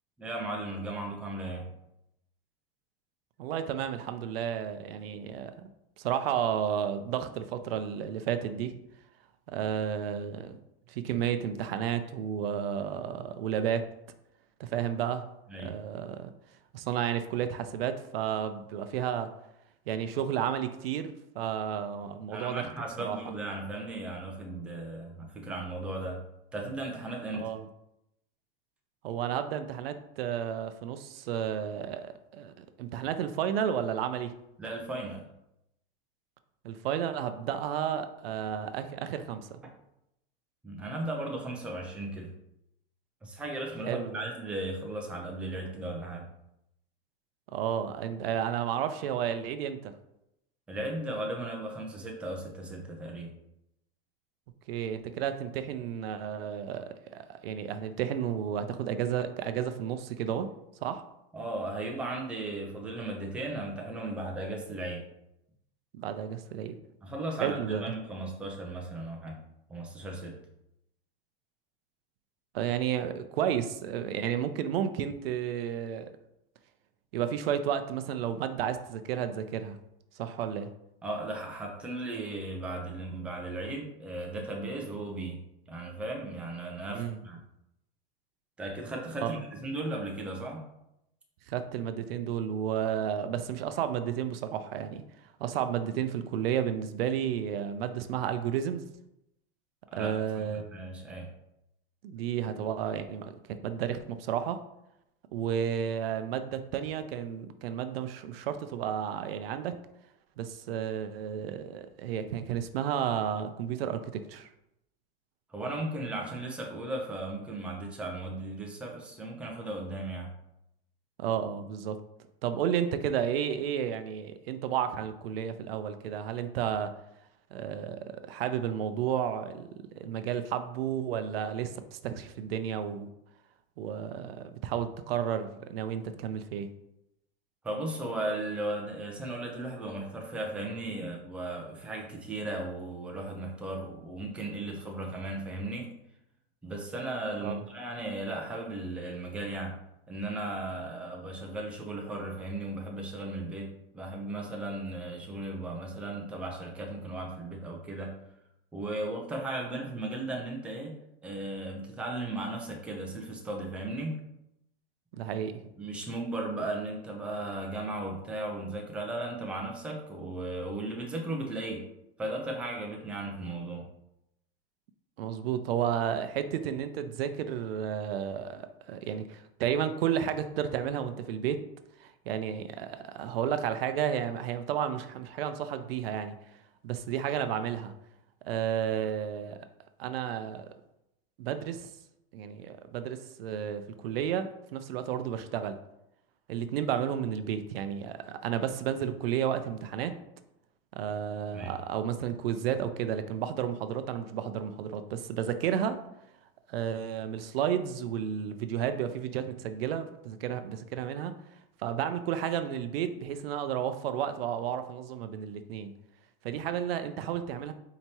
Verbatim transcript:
ايه يا معلم، الجامعة عندكم عاملة ايه؟ والله تمام الحمد لله. يعني آه، بصراحة ضغط الفترة اللي فاتت دي، آه، في كمية امتحانات و- آه، ولابات. تفاهم بقى. ايوه. آه، أصلا أنا يعني في كلية حاسبات فبيبقى فيها يعني شغل عملي كتير، انا فالموضوع معاك في ضغط حاسبات برضه، بصراحة. يعني فاهمني، يعني واخد آه، فكرة عن الموضوع ده. انت هتبدأ امتحانات امتى؟ اه، هو أنا هبدأ امتحانات آه، في نص آه، آه، امتحانات الفاينل ولا العملي؟ لا، الفاينل. الفاينل هبدأها آه، آخ- آخر خمسة. انا هبدأ برضه خمسة وعشرين كده. بس حاجة رسم، الواحد حلو. عايز يخلص على قبل العيد كده ولا حاجة. اه، انت انا ما اعرفش هو العيد امتى. العيد غالبا هيبقى خمسة ستة أو ستة ستة تقريبا. اوكي، انت كده هتمتحن آه، يعني هتمتحن وهتاخد اجازه اجازه في النص كده اهو، صح؟ اه، هيبقى عندي فاضل لي مادتين امتحنهم بعد اجازة العيد. بعد اجازه العيد. اخلص على حلو تقريبا ده. يوم خمستاشر مثلا او حاجة، خمستاشر ستة. آه، يعني كويس. آه، يعني ممكن ممكن ت... يبقى في شويه وقت، مثلا لو ماده عايز تذاكرها تذاكرها، صح ولا ايه؟ اه، ده ح- حاطين لي بعد ال- بعد العيد داتا بيز او بي، يعني فاهم، يعني انا افهم. امم. انت اكيد خدت خدت اه، المادتين دول قبل كده، صح؟ خدت المادتين دول و... بس مش اصعب مادتين بصراحه يعني. اصعب مادتين في الكليه بالنسبه لي آه، ماده اسمها الجوريزمز. لا، لسه ما خدتهاش. ايه؟ دي هتبقى يعني كانت مادة رخمة بصراحة. والمادة التانية كان كان مادة مش مش شرط تبقى يعني عندك، بس آه، هي كان كان اسمها كمبيوتر اركتكتشر. هو انا ممكن عشان لسه في اولى، فممكن ما عدتش على المواد دي لسه، بس ممكن اخدها قدام يعني. اه اه بالظبط. طب قول لي انت كده ايه ايه يعني ايه انطباعك عن الكلية في الاول كده؟ هل انت آه، حابب الموضوع، المجال حبه، ولا لسه بتستكشف الدنيا و... وبتحاول تقرر ناوي انت تكمل في ايه؟ فبص، هو ال- سنة أولى دي الواحد بيبقى محتار فيها، فاهمني، وفي حاجات كتيرة والواحد محتار، وممكن قلة خبرة كمان، فاهمني. بس أنا اه. الموضوع يعني لا، حابب ال- المجال، يعني إن أنا أبقى شغال شغل حر، فاهمني، وبحب أشتغل من البيت. بحب مثلا شغلي يبقى مثلا تبع شركات، ممكن أقعد في البيت أو كده. و- وأكتر حاجة عجباني في المجال ده إن أنت إيه آه، بتتعلم مع نفسك كده، سيلف ستادي، فاهمني. ده حقيقي. مش مجبر بقى ان انت بقى جامعة وبتاع ومذاكرة، لا لا، انت مع نفسك و... واللي بتذاكره بتلاقيه، فده اكتر حاجة عجبتني يعني في الموضوع. مظبوط. هو حتة إن أنت تذاكر آه، يعني تقريبا كل حاجة تقدر تعملها وأنت في البيت. يعني آه، هقول لك على حاجة، هي هي طبعا مش مش حاجة أنصحك بيها يعني، بس دي حاجة أنا بعملها. آه، أنا بدرس يعني بدرس آه، في الكلية، في نفس الوقت برضه بشتغل. الاتنين بعملهم من البيت يعني. آه، أنا بس بنزل الكلية وقت امتحانات آه، أيوة. او مثلا كويزات او كده، لكن بحضر محاضرات انا مش بحضر محاضرات بس بذاكرها آه، من السلايدز والفيديوهات. بيبقى في فيديوهات متسجله بذاكرها بذاكرها منها. فبعمل كل حاجه من البيت بحيث ان انا اقدر اوفر وقت واعرف انظم ما بين الاثنين. فدي حاجه اللي انت حاول تعملها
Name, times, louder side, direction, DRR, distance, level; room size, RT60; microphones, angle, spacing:
voice 1, 0.2-1.7 15.5-15.8 22.3-26.2 26.5-27.5 34.6-35.2 40.6-42.3 43.2-46.3 50.7-53.4 61.3-65.0 67.0-69.4 69.7-70.4 81.0-85.4 85.7-87.4 88.6-90.7 99.9-101.3 115.5-120.3 137.6-145.9 146.6-149.8 150.1-158.2 158.7-164.2 165.8-171.9 172.2-173.9 201.5-201.7, right 2 dB, 5° right, 0 dB, 0.4 m, -36 dB
voice 2, 3.4-5.7 6.0-8.8 9.5-10.6 10.9-13.9 14.6-15.3 15.6-16.3 16.7-19.3 19.9-22.6 23.0-23.2 27.3-27.7 29.0-34.3 36.6-39.5 43.9-44.3 47.5-49.9 54.7-60.5 60.8-61.0 65.9-66.8 67.4-67.8 72.5-76.1 77.1-79.8 80.1-80.7 86.9-87.2 89.2-89.3 91.5-95.0 95.4-98.9 99.9-100.7 102.0-104.6 105.3-109.8 110.4-114.5 121.2-122.0 122.4-126.9 127.5-129.7 130.0-133.1 133.8-136.7 147.4-147.6 165.1-165.6 175.2-181.6 182.0-186.4 186.8-187.9 188.4-189.6 190.0-190.7 191.4-191.9 192.3-195.8 196.5-200.1 200.9-206.0 206.7-211.3 211.8-215.9 216.4-217.7, right 9 dB, 90° right, 10 dB, 0.5 m, -32 dB
4.5 x 2.9 x 2.8 m, 0.83 s
supercardioid pair, 145°, 29 cm